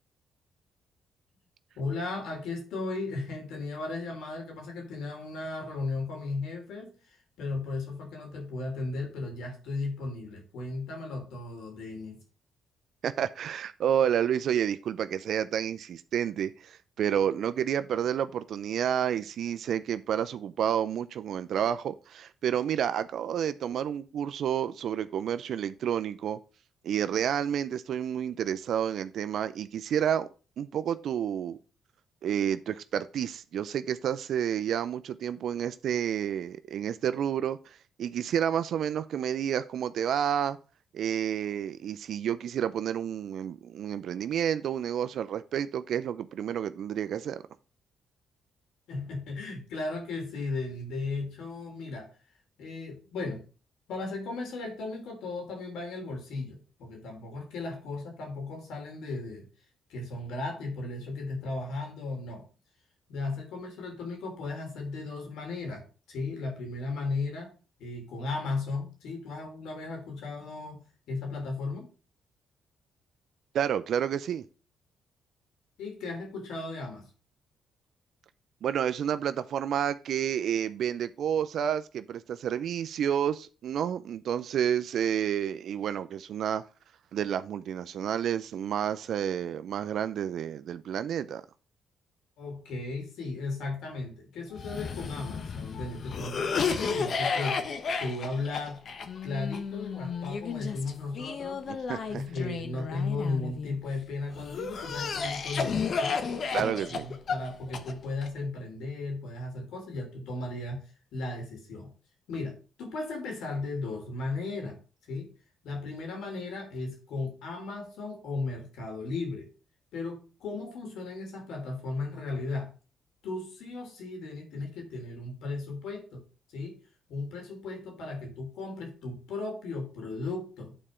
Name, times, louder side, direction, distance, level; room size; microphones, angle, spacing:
voice 1, 1.8-12.2 48.9-52.1 52.6-53.4 53.9-59.5 59.9-62.4 63.1-67.5 67.8-71.9 75.8-77.1 92.4-97.6 98.0-98.9 99.2-101.6 102.1-106.2 106.5-110.9 111.1-111.9 112.3-115.3 115.6-119.5 119.9-122.7 123.2-126.2 126.5-126.8 127.1-130.7, left 3 dB, 80° left, 3.2 m, -36 dB
voice 2, 13.0-26.4 26.8-30.3 30.6-31.6 32.2-40.6 40.9-47.4 73.5-74.5 78.6-86.6 87.1-91.4 101.7-102.2 106.5-107.0, right 9 dB, 70° right, 0.5 m, -30 dB
Cough, 94.5-103.8 104.3-108.3, left 5 dB, 55° left, 1.0 m, -33 dB
8.9 x 4.3 x 5.0 m
cardioid pair, 90°, 0 cm